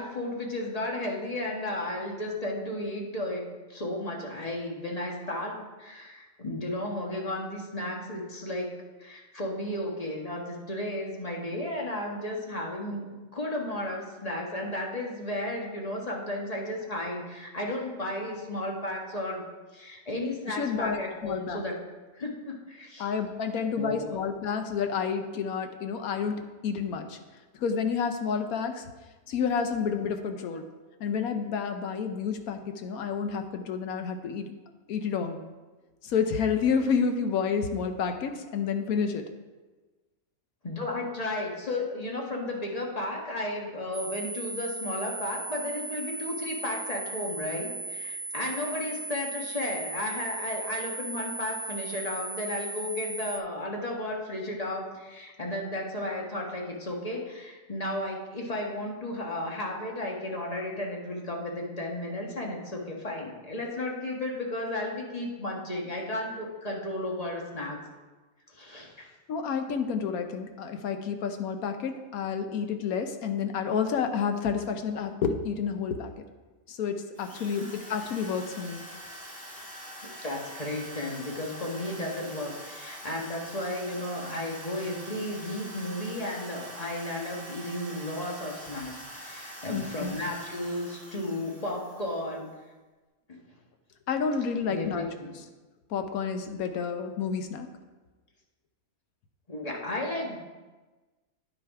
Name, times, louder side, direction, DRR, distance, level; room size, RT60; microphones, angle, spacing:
voice 1, 0.0-21.8 22.1-23.1 23.8-24.2 40.6-67.8 68.5-69.1 77.6-77.7 80.0-92.5 93.3-93.4 94.7-95.4 99.5-100.4, left 1 dB, 30° left, -1 dB, 1.3 m, -34 dB
voice 2, 20.4-21.6 23.0-27.2 27.5-28.9 29.3-30.7 31.0-34.5 34.9-35.4 36.0-39.2 69.3-76.2 76.7-77.6 77.9-78.8 89.7-90.2 94.1-95.0 95.9-97.7, left 6 dB, 80° left, 7 dB, 1.3 m, -30 dB
tinnitus acufeno pro, 43.9-53.4, right 2 dB, 85° right, 1.0 m, -37 dB
Drill, 77.1-92.3, right 1 dB, 5° left, 1.7 m, -44 dB
9.7 x 6.3 x 4.7 m, 1.3 s
omnidirectional pair, 1.5 m